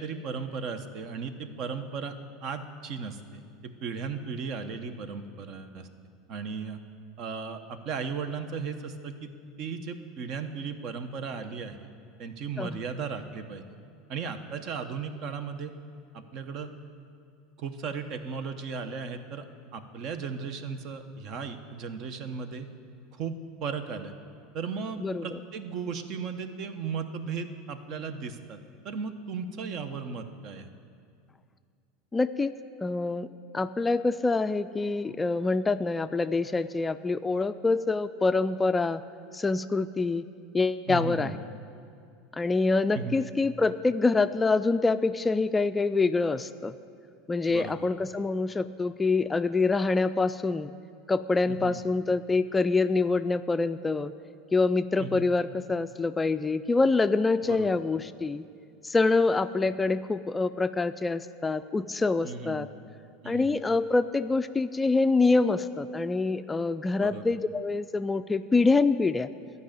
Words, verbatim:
तरी परंपरा असते आणि ती परंपरा आजची नसते. ती पिढ्यानपिढी आलेली परंपरा असते आणि अ, आपल्या आई-वडिलांचं हेच असतं, की ती जी पिढ्यानपिढी परंपरा आली आहे, त्यांची हां. मर्यादा राखली पाहिजे आणि आत्ताच्या आधुनिक काळामध्ये आपल्याकडं खूप सारी टेक्नॉलॉजी आल्या आहेत, तर आपल्या जनरेशनचं ह्या जनरेशनमध्ये खूप फरक आलाय. तर मग बरोबर. प्रत्येक गोष्टीमध्ये ते मतभेद आपल्याला दिसतात. तर मग तुमचं यावर मत काय आहे? नक्कीच. अ, आपलं कसं आहे, की अ, म्हणतात ना, आपल्या देशाची आपली ओळखच अ, परंपरा, संस्कृती हं, हं, यावर हं. आहे. आणि अ, हं, हं. नक्कीच, की प्रत्येक घरातलं अजून त्यापेक्षाही काही-काही वेगळं असतं. म्हणजे बरोबर. आपण कसं म्हणू शकतो, की अगदी राहण्यापासून, हं, हं. कपड्यांपासून तर ते करियर निवडण्यापर्यंत किंवा हं, हं. मित्रपरिवार कसा असलं पाहिजे किंवा लग्नाच्या बरोबर. या गोष्टी, सण आपल्याकडे खूप अ, प्रकारचे असतात, उत्सव हं, हं. असतात हं, हं. आणि अ, प्रत्येक गोष्टीचे हे नियम असतात आणि अ, घरातले बरोबर. ज्यावेळेस मोठे पिढ्यानपिढ्या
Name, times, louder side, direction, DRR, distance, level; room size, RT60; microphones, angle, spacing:
voice 1, 0.0-2.1 2.4-5.9 6.3-6.8 7.2-9.3 9.6-11.9 12.2-13.6 14.1-15.7 16.1-16.7 17.6-19.4 19.7-22.7 23.1-23.4 23.6-24.1 24.5-28.6 28.8-30.7 40.9-41.3 42.9-43.2 47.5-47.9 51.5-51.8 55.0-55.3 57.5-57.7 62.2-62.7 63.2-63.6 67.0-67.3, right 5 dB, 55° right, 10 dB, 0.8 m, -36 dB
voice 2, 32.1-32.5 32.8-33.3 33.5-39.0 39.3-40.2 40.5-41.4 42.3-46.7 47.3-50.7 51.1-54.1 54.5-58.4 58.8-62.7 63.3-69.3, left 3 dB, 15° left, 11 dB, 0.3 m, -26 dB
11.5 x 5.4 x 8.8 m, 2.3 s
hypercardioid pair, 90°, 0 cm